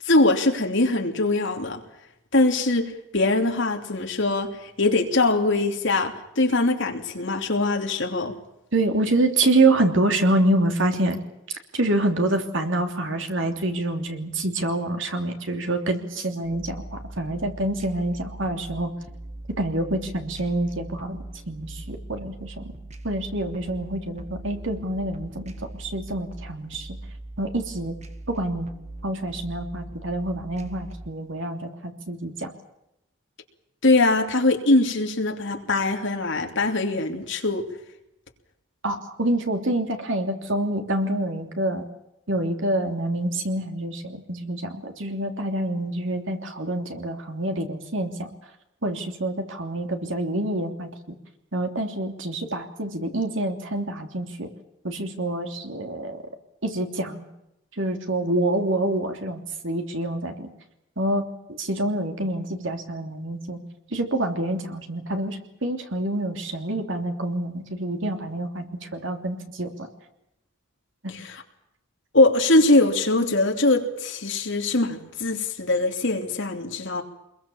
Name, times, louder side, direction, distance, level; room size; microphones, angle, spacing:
voice 1, 0.0-1.8 2.3-8.3 33.8-37.7 71.1-71.4 72.1-77.0, left 2 dB, 60° left, 3.1 m, -22 dB
voice 2, 8.7-11.2 11.5-18.9 19.6-21.2 21.5-22.7 23.0-26.9 27.4-27.9 28.3-28.7 29.0-32.5 38.8-41.8 42.3-48.3 48.8-51.1 51.5-54.5 54.8-56.2 56.6-57.3 57.8-60.5 61.0-63.6 63.9-69.9, right 1 dB, 65° right, 3.1 m, -26 dB
sound 1, 16.4-31.1, right 1 dB, 35° right, 1.6 m, -41 dB
26.0 x 22.0 x 7.3 m
head